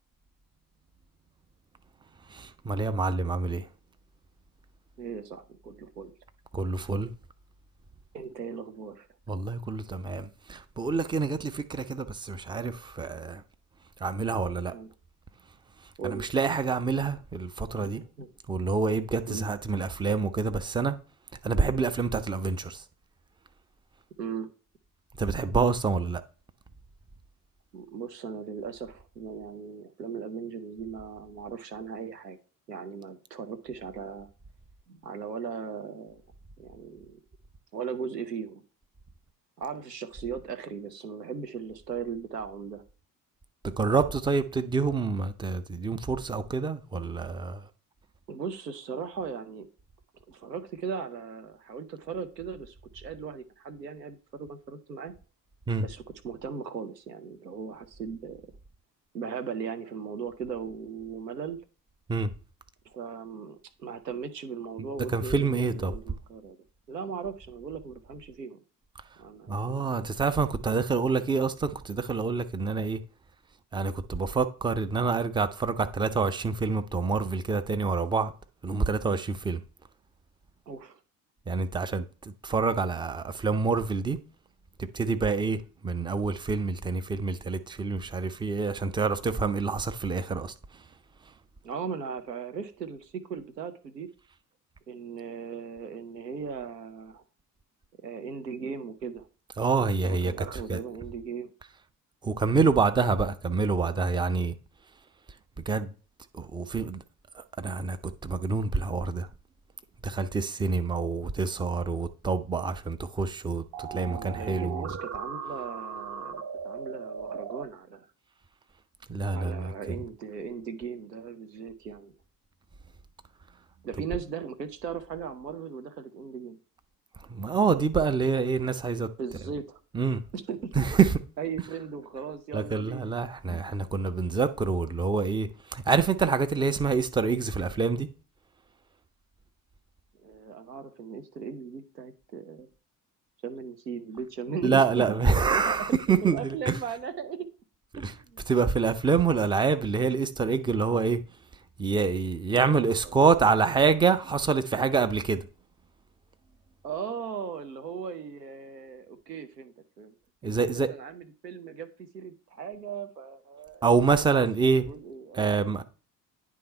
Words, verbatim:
امال ايه يا معلم؟ عامل ايه؟ ايه يا صاحبي، كله فل. كله فل. انت ايه الاخبار؟ والله كله تمام. بقول لك انا جات لي فكره كده بس مش عارف آه، اعملها ولا لا. مم. انا قول لي. مش لاقي حاجه اعملها الفتره دي. مم. واللي هو ايه، بجد مم. زهقت من الافلام وكده. بس انا انا بحب الافلام بتاعت الافينجرز. مم. انت بتحبها اصلا ولا لا؟ بص، انا للاسف ما- يعني افلام الافينجرز دي ما ما اعرفش عنها اي حاجه، يعني ما اتفرجتش على على ولا يعني ولا جزء فيهم. اعرف الشخصيات اخري، بس ما بحبش الستايل بتاعهم ده. تجربت طيب تديهم ت- تديهم فرصه او كده ولا؟ بص الصراحه يعني اتفرجت كده على حاولت اتفرج كده، بس كنتش قاعد لوحدي، كان حد يعني قاعد بيتفرج وانا اتفرجت معاه. مم. بس ما كنتش مهتم خالص، يعني اللي هو حسيت بهبل يعني في الموضوع كده وملل. مم. فما اهتمتش بالموضوع ده كان وقلت ايه فيلم ايه طب؟ المكرر ده. لا ما اعرفش، انا بقول لك ما بفهمش فيهم. اه انا انت تعرف انا كنت داخل اقول لك ايه اصلا، كنت داخل اقول لك ان انا ايه، يعني كنت بفكر ان انا ارجع اتفرج على تلاتة وعشرين فيلم بتوع مارفل كده تاني ورا بعض، اللي هم تلاتة وعشرين فيلم. اوف. يعني انت عشان تتفرج على افلام مارفل دي تبتدي بقى ايه من اول فيلم لتاني فيلم لتالت فيلم مش عارف ايه ايه عشان تعرف تفهم ايه اللي حصل في الاخر اصلا. اه، ما انا عرفت السيكوال بتاعته دي، ان ان هي اند جيم وكده. اه هي هو هي كان كانت اخره كانت- تقريبا اند جيم. وكملوا بعدها بقى، كملوا بعدها يعني. بجد. وفي، انا انا كنت مجنون بالحوار ده. دخلت السينما وتسهر وتطبق عشان تخش وتلاقي مكان ده في حلو. ناس كانت عامله كانت عامله مهرجان على لا لا على لا كان. اند اند جيم ده بالذات يعني. ده طب في ناس ده ما كانتش تعرف حاجه عن مارفل ودخلت اند جيم ما اه دي بقى اللي هي ايه الناس عايزة في ت- الزيطه. امم اي ترند وخلاص لكن يلا لا بينا. لا احنا احنا كنا بنذاكر واللي هو ايه، عارف انت الحاجات اللي هي اسمها ايستر ايجز في الافلام دي. آه، انا اعرف ان ايستر ايج دي بتاعت آه، شم النسيم، بيت شم لا النسيم. لا في الافلام معناها ايه؟ بتبقى في الافلام والالعاب اللي هي الايستر ايج اللي هو ايه، ي- يعمل اسقاط على حاجة حصلت في حاجة قبل كده. اه اللي هو ي... اوكي فهمتك فهمتك اللي زي هو زي مثلا عامل فيلم جاب فيه سيرة حاجة او مثلا فحصل في ايه، الجزء اه.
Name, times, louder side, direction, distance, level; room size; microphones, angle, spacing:
voice 1, 2.3-3.6 6.5-7.1 9.3-13.4 14.0-14.7 16.0-18.0 18.5-21.0 21.4-22.8 25.2-26.2 43.8-47.6 55.7-55.8 62.1-62.3 65.1-65.9 69.5-73.0 73.7-78.3 78.6-79.6 81.5-82.1 82.4-84.2 84.9-85.6 85.8-90.5 99.6-100.3 100.7-100.8 102.2-104.5 105.7-105.9 106.3-107.0 107.6-108.0 108.2-109.3 110.0-114.8 119.1-119.7 127.3-129.1 129.9-130.2 130.8-131.1 132.5-138.1 144.6-146.4 146.7-146.8 148.5-151.2 151.8-155.4 160.4-160.9 163.8-164.8 165.4-165.8, right 5 dB, 10° right, 0.4 m, -26 dB
voice 2, 5.0-6.2 8.1-9.1 14.7-14.9 16.0-16.4 17.8-17.9 18.2-18.3 19.2-19.5 24.2-24.5 27.7-32.4 32.7-34.3 34.9-36.2 36.6-37.2 37.7-38.6 39.6-42.8 48.3-49.7 50.3-55.1 55.8-58.4 59.1-61.6 62.9-66.6 66.9-68.6 69.2-70.1 80.7-81.0 91.6-94.1 94.9-97.2 98.0-99.3 99.9-101.5 113.9-118.1 119.3-122.1 123.8-126.6 129.2-129.8 130.3-130.8 131.4-133.1 133.5-133.6 140.2-142.7 143.4-147.5 148.0-148.4 152.5-153.2 156.8-160.2 160.4-163.8 164.7-165.5, right 6 dB, 85° right, 0.7 m, -38 dB
sound 1, 113.7-117.6, right 6 dB, 35° right, 0.8 m, -38 dB
9.2 x 3.5 x 4.3 m
figure-of-eight pair, 55°, 47 cm